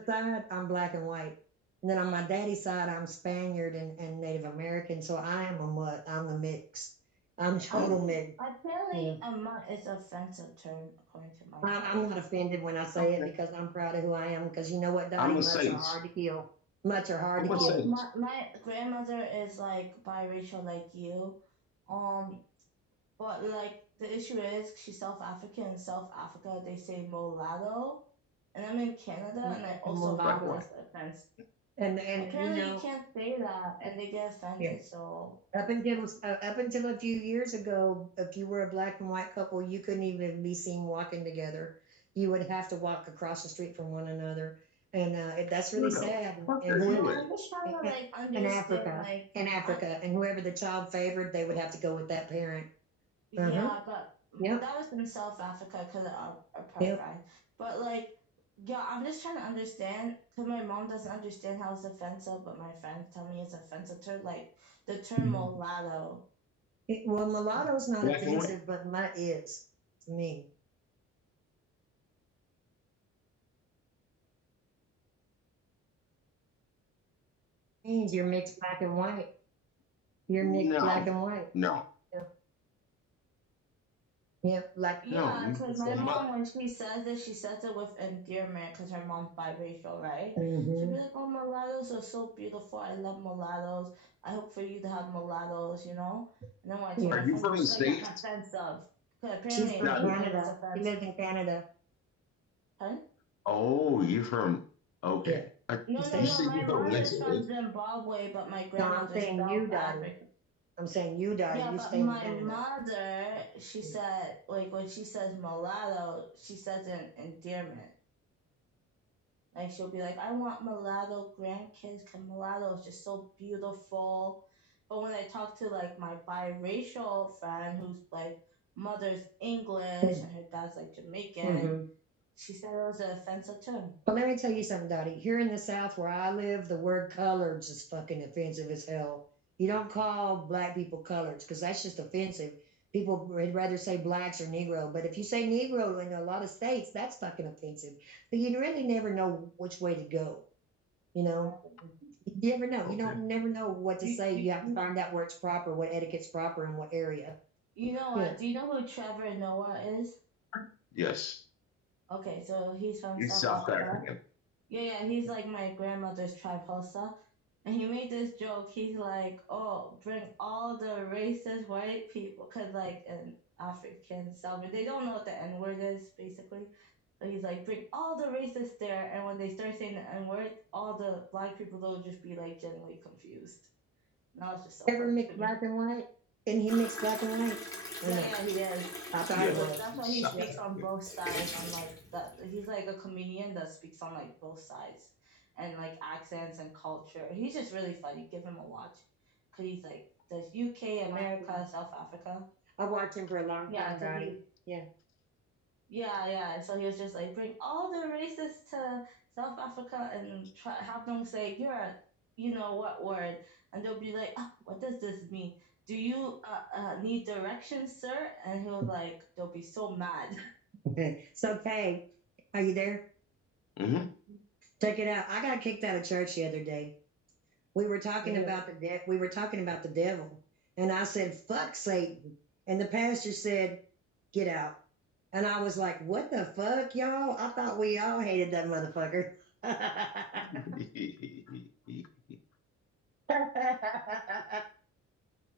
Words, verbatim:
side, I'm black and white. And then on my daddy's side, I'm Spaniard and, and Native American. So I am a mutt. I'm the mix. I'm total mix. Apparently, yeah. a mutt is an offensive term, according to my I, I'm not offended when I say it because I'm proud of who I am. Because you know what, Donnie? Mutts are hard to kill. Mutts are hard I'm to kill. My, my grandmother is like biracial like you. Um, But like the issue is she's South African. In South Africa, they say mulatto. And I'm in Canada, and I also got this offense. And and apparently you, know, you can't say that, and they get offended. Yeah. So up until uh, up until a few years ago, if you were a black and white couple, you couldn't even be seen walking together. You would have to walk across the street from one another, and uh, that's really sad. And, and, I'm just trying to like understand, in Africa, like, in Africa, I, and whoever the child favored, they would have to go with that parent. Uh-huh. Yeah, but yep. that was in South Africa because of apartheid. Yep. But like. Yeah, I'm just trying to understand, because my mom doesn't understand how it's offensive, but my friends tell me it's offensive term, like the term mulatto. It, well, mulatto's not Black offensive, but mutt is to me. It means you're mixed black and white. You're mixed no. black and white. No. Yeah, like yeah, because no, my mom, when she says it, she says it with endearment because her mom's biracial, right? Mm-hmm. She'll be like, "Oh, mulattoes are so beautiful. I love mulattoes. I hope for you to have mulattoes, you know." And then when I are you from the States? Offensive. She's from Canada. She lives in Canada. Huh? Oh, you're from okay. Yeah. No, no, no. My mom is from Zimbabwe, but my grandmother's from Africa. I'm saying you died. Yeah, you but my mother, she said, like when she says mulatto, she says an endearment. Like she'll be like, I want mulatto grandkids because mulatto is just so beautiful. But when I talk to like my biracial friend who's like mother's English and her dad's like Jamaican, mm-hmm. she said it was an offensive term. Well, let me tell you something, Dottie. Here in the South where I live, the word coloreds is fucking offensive as hell. You don't call black people coloreds because that's just offensive. People would rather say blacks or Negro. But if you say Negro in a lot of states, that's fucking offensive. But you really never know which way to go. You know? You never know. You don't never know what to say. You have to find out where it's proper, what etiquette's proper in what area. You know what? Yeah. Do you know who Trevor Noah is? Yes. Okay, so he's from he's South, South Africa. Africa. Yeah, yeah, he's like my grandmother's tribe Hosa. And he made this joke. He's like, oh, bring all the racist white people. Because, like, in African Salvador, they don't know what the N-word is, basically. So he's like, bring all the racists there. And when they start saying the N-word, all the black people, they'll just be, like, genuinely confused. And I was just so Ever mixed black and white? And he mixed black and white? Yeah, yeah, he is. That's why he speaks on both sides. On, like, that. He's, like, a comedian that speaks on, like, both sides. And like accents and culture. He's just really funny. Give him a watch. Because he's like, there's U K, America, South Africa. I watched him for a long time, yeah, so he, yeah. Yeah, yeah. And so he was just like, bring all the racists to South Africa and try have them say, you're a, you know what word. And they'll be like, oh, what does this mean? Do you uh, uh, need directions, sir? And he'll like, they'll be so mad. Okay. So, Kay, are you there? Mm-hmm. Check it out. I got kicked out of church the other day. We were talking yeah. about the de- we were talking about the devil, and I said, "Fuck Satan," and the pastor said, "Get out." And I was like, "What the fuck, y'all? I thought we all hated that motherfucker."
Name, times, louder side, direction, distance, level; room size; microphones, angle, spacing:
voice 1, 0.0-1.3 1.8-6.9 7.4-8.3 8.9-9.2 11.6-16.4 16.8-17.8 29.4-30.6 31.8-32.8 34.6-34.8 35.5-44.5 44.9-47.2 47.8-47.9 48.3-49.1 49.3-52.6 53.4-53.7 54.4-54.6 56.8-57.0 65.2-65.5 66.9-69.6 70.1-70.4 77.8-79.3 80.3-81.5 82.1-82.2 84.4-85.0 90.4-91.0 97.0-97.2 99.5-101.6 105.2-105.4 106.0-106.4 108.8-110.1 110.8-112.6 113.8-113.9 130.0-130.2 131.4-131.8 134.1-139.2 139.6-142.5 142.9-150.4 151.1-151.5 152.0-152.1 152.3-157.3 158.1-158.3 184.9-186.0 186.5-187.6 188.0-188.3 189.1-189.8 190.3-190.5 201.1-201.2 201.5-201.6 202.8-204.3 204.7-204.9 220.8-222.0 222.5-223.0 224.8-226.9 227.8-230.3 230.8-232.3 232.7-233.8 234.3-234.7 235.3-239.3 239.6-240.4 243.3-244.6, right 5 dB, 30° right, 0.4 m, -33 dB
voice 2, 7.7-12.0 17.5-21.3 21.9-22.4 23.2-23.7 24.0-28.0 28.5-31.2 32.2-35.3 46.9-49.2 49.6-49.8 53.3-54.0 54.3-57.2 57.6-58.0 58.6-66.2 85.0-90.3 90.8-96.2 96.6-98.8 99.2-100.8 102.8-103.0 105.9-110.1 111.5-117.9 119.5-124.3 124.9-128.3 128.8-131.7 132.4-133.9 151.4-151.6 151.8-151.9 154.0-154.7 157.8-160.1 162.1-164.0 164.7-167.1 167.6-173.3 173.6-176.9 177.2-183.5 184.3-184.9 185.4-185.5 188.0-188.9 189.4-198.9 199.5-200.0 200.3-202.4 203.7-204.3 205.9-212.0 212.4-220.5 224.3-224.4 228.2-228.5, right 4 dB, 90° right, 0.6 m, -37 dB
voice 3, 13.0-13.3 15.2-16.0 17.4-17.9 30.2-30.5 45.8-46.1 46.5-47.2 51.5-51.6 68.0-68.5 80.4-81.1 81.5-81.8 85.1-85.6 85.8-86.3 97.1-98.1 99.8-100.1 103.5-104.6 105.0-105.4 105.7-105.8 106.1-107.4 152.9-153.2 160.5-160.7 160.9-161.4 163.2-164.2 189.3-189.6 190.0-190.6 223.8-224.1 240.4-242.0, left 8 dB, 60° left, 0.5 m, -31 dB
Filling cup up with water, 186.7-190.4 190.9-192.7, left 1 dB, 10° left, 0.6 m, -41 dB
2.7 x 2.2 x 2.9 m
cardioid pair, 90°, 30 cm